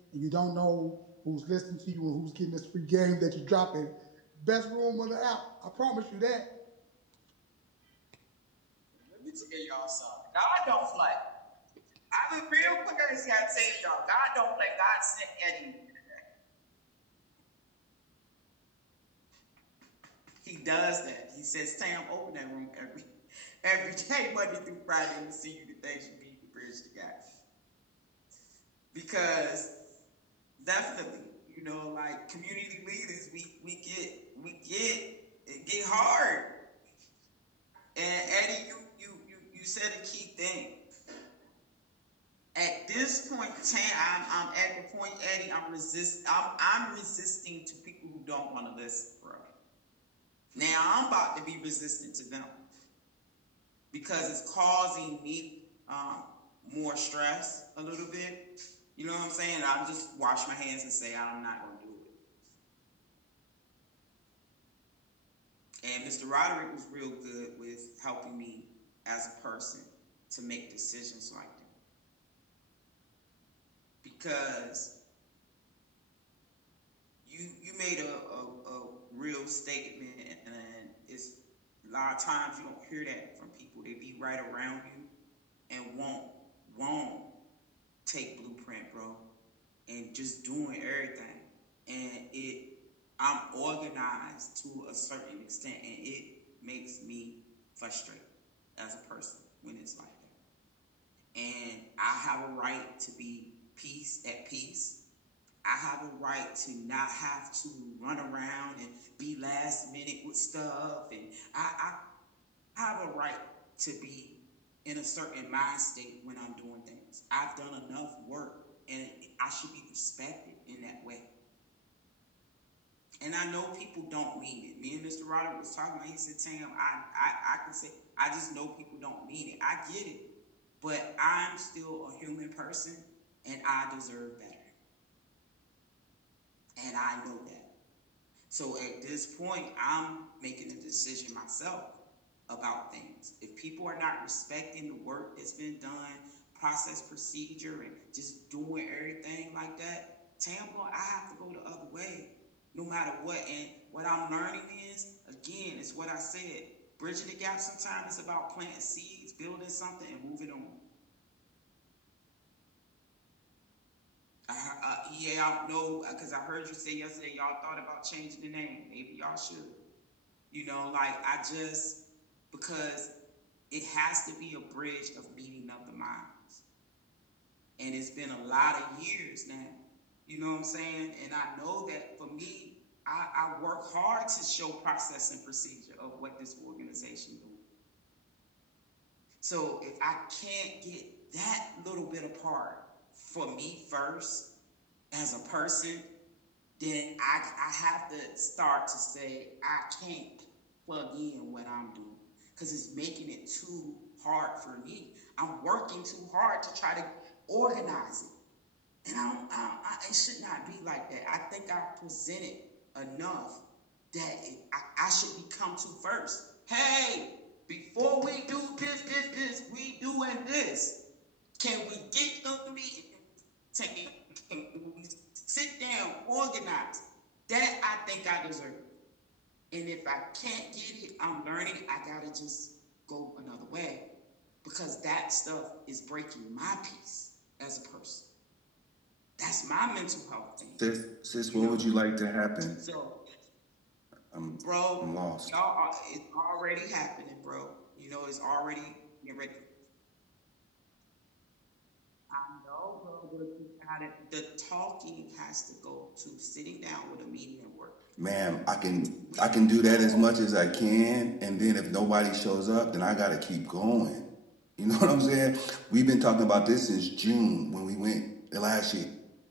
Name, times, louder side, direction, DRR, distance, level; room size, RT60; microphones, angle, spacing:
voice 1, 0.1-0.9 1.2-3.9 4.4-6.5, right 5 dB, 80° right, 9 dB, 0.4 m, -31 dB
voice 2, 9.1-11.2 12.1-15.8 16.1-16.2 20.4-23.0 23.3-27.1 28.9-29.6 30.7-34.1 34.4-35.0 35.5-36.5 38.0-40.7 41.1-41.3 42.5-47.8 48.0-49.4 50.5-52.5 53.9-55.4 55.9-56.2 56.6-58.7 59.0-62.0 65.8-68.6 69.1-69.8 70.3-71.5 74.0-74.9 77.3-81.3 81.8-83.5 83.7-85.0 85.7-86.2 86.7-87.2 88.1-89.2 89.9-91.4 91.9-92.6 93.2-96.2 96.6-97.3 97.8-98.2 98.8-99.3 99.6-100.1 101.3-103.5 103.8-104.9 105.6-108.9 109.2-112.0 112.8-113.4 113.8-114.3 114.8-117.0 117.3-118.5 118.9-119.1 119.4-121.2 123.2-127.9 128.2-130.2 130.8-132.9 133.4-134.5 136.8-137.6 138.5-141.8 142.5-143.1 143.4-146.2 146.6-150.0 150.4-152.2 152.7-156.6 157.0-160.7 164.5-169.7 170.5-171.9 172.6-173.1 173.7-176.3 177.8-179.7 180.3-182.7 183.1-187.5 189.4-191.0 191.3-192.7 193.3-194.4 195.1-196.0 196.8-200.3 200.9-202.2 202.6-205.1 205.4-207.1 207.5-208.3 209.0-212.5 212.9-213.5 214.1-216.4 216.7-217.3 217.7-220.9 221.6-223.0 223.7-224.1 224.5-225.1 225.5-227.0 227.5-228.8 229.7-232.7 233.1-234.0 234.6-237.3 237.6-238.2 239.4-240.8 241.5-241.8 242.8-243.1 244.6-245.0 245.5-247.7 248.0-248.9 249.2-249.5 252.3-257.9 259.3-259.5 260.0-260.2, right 3 dB, 65° right, 3 dB, 1.3 m, -35 dB
voice 3, 241.2-242.8 244.3-244.6 245.0-245.5 258.2-259.1 259.4-264.2 264.8-268.2 268.5-269.0, right 1 dB, 20° right, 5 dB, 0.6 m, -27 dB
12.0 x 11.0 x 2.6 m, 0.94 s
head